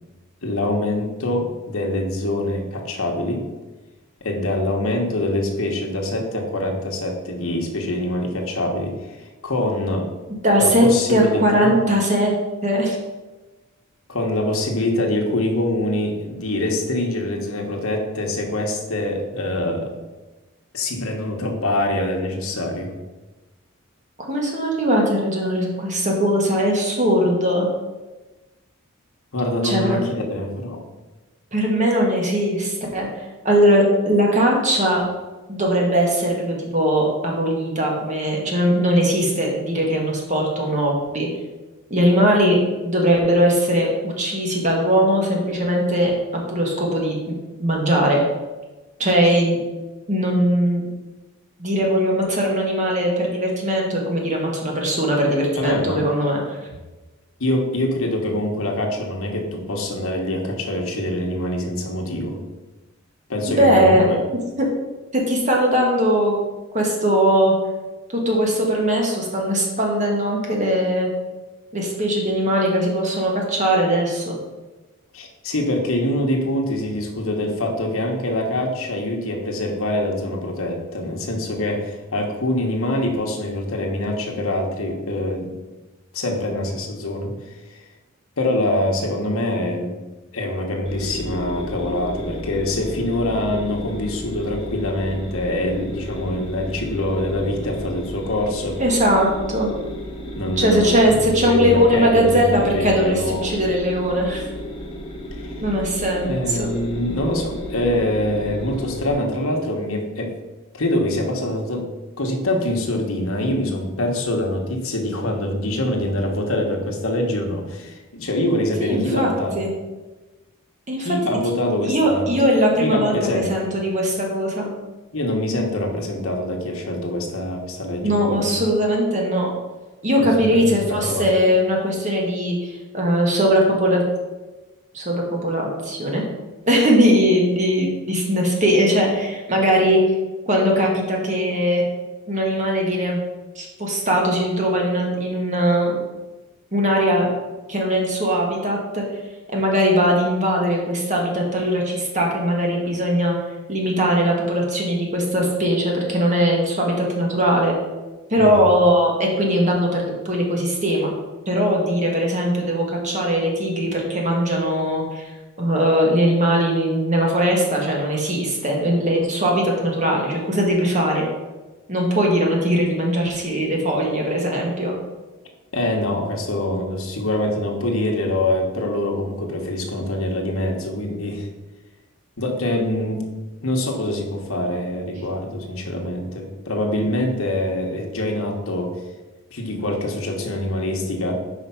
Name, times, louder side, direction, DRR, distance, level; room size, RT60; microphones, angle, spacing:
voice 1, 0.4-3.4 4.2-10.1 10.6-11.7 14.1-19.9 20.7-22.9 29.3-30.8 55.6-56.1 57.4-62.4 63.3-64.2 75.1-85.5 86.1-87.8 88.4-90.0 90.3-98.8 100.3-103.5 105.3-105.5 106.2-110.3 110.7-111.8 112.2-119.7 121.0-122.3 122.8-123.7 125.1-128.6 130.2-131.3 158.3-158.6 175.7-181.5 182.4-183.2 183.6-188.9 189.5-191.3, left 1 dB, 70° left, 2 dB, 1.2 m, -24 dB
voice 2, 10.4-12.3 12.6-13.0 24.2-27.7 29.6-30.0 31.5-33.1 33.4-35.0 35.5-41.3 41.9-42.6 42.8-46.1 46.5-48.2 49.0-49.6 50.1-50.9 51.6-56.6 63.4-64.1 64.6-64.7 65.1-66.4 66.7-67.5 68.1-71.1 71.7-74.4 98.8-99.7 100.6-104.5 105.6-106.7 118.8-119.3 119.5-119.7 120.9-121.1 121.8-124.7 128.0-129.5 130.0-134.0 134.9-136.2 136.7-140.0 140.5-141.8 142.3-143.2 143.5-146.0 146.7-147.3 147.7-149.0 149.5-153.3 153.7-157.7 158.3-161.1 161.5-165.3 165.6-171.3 171.9-175.0, equal, 35° right, -1 dB, 1.4 m, -20 dB
sound 1, 90.8-109.1, left 1 dB, 25° left, 0.9 m, -33 dB
5.0 x 4.9 x 5.7 m, 1.2 s
head